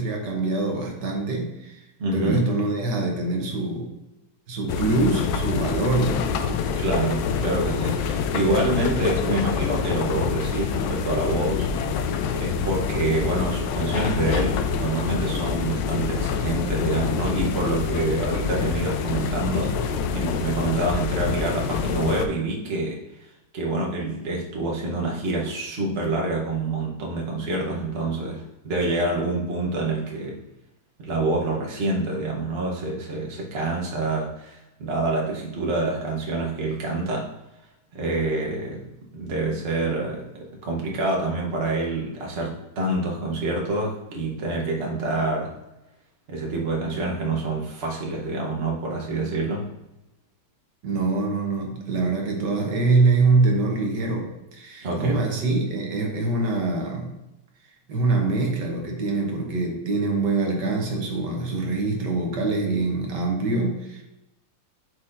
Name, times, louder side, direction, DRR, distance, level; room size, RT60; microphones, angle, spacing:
voice 1, 0.0-1.8 2.1-3.9 4.5-6.2 50.8-57.2 57.9-64.0, right 3 dB, 65° right, 1 dB, 1.6 m, -24 dB
voice 2, 2.0-2.5 6.7-11.7 12.3-23.0 23.5-30.4 31.0-37.3 37.9-38.9 39.1-45.5 46.3-49.7 54.8-55.2, right 2 dB, 40° right, -2 dB, 1.1 m, -27 dB
sound 1, 4.7-22.3, left 6 dB, 75° left, 1.2 m, -26 dB
8.7 x 4.1 x 2.6 m, 0.94 s
omnidirectional pair, 2.1 m